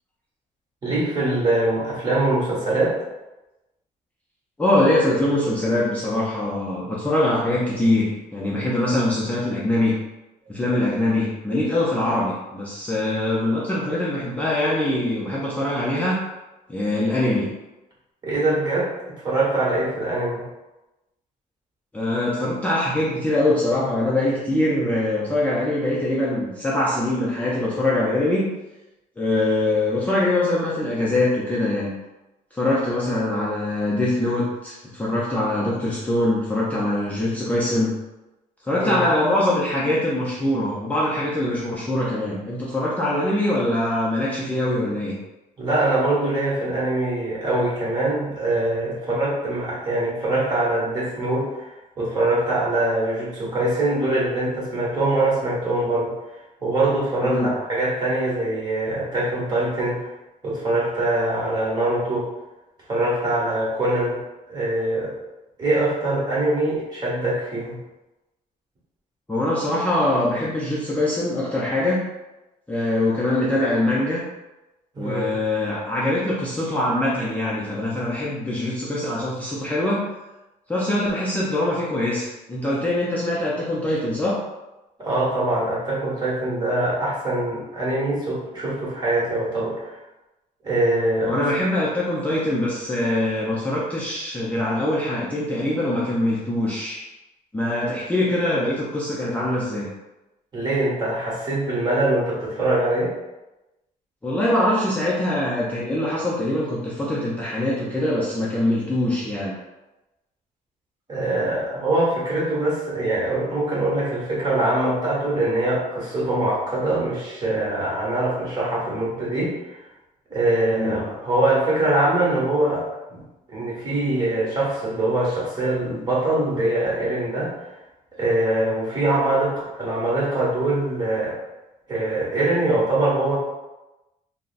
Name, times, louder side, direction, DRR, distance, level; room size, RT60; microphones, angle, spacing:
voice 1, 0.8-3.0 18.2-18.9 19.2-20.5 38.8-39.0 45.6-51.7 52.0-56.1 56.6-60.0 60.4-62.3 62.9-64.2 64.5-65.1 65.6-67.8 74.9-75.4 85.0-90.0 90.6-91.3 100.5-103.1 111.1-119.8 120.3-123.2 123.5-127.5 128.2-131.4 131.9-133.4, right 2 dB, 30° right, -6 dB, 1.1 m, -23 dB
voice 2, 4.6-10.0 10.5-16.2 16.7-17.5 21.9-28.5 29.2-31.9 32.5-37.9 38.7-45.2 57.2-57.5 69.3-72.1 72.7-74.2 75.0-80.1 80.7-84.4 91.2-97.1 97.5-99.9 104.2-109.5 120.8-121.0, left 1 dB, 10° left, -6 dB, 0.4 m, -23 dB
3.6 x 2.0 x 2.4 m, 1.0 s
cardioid pair, 140°, 15 cm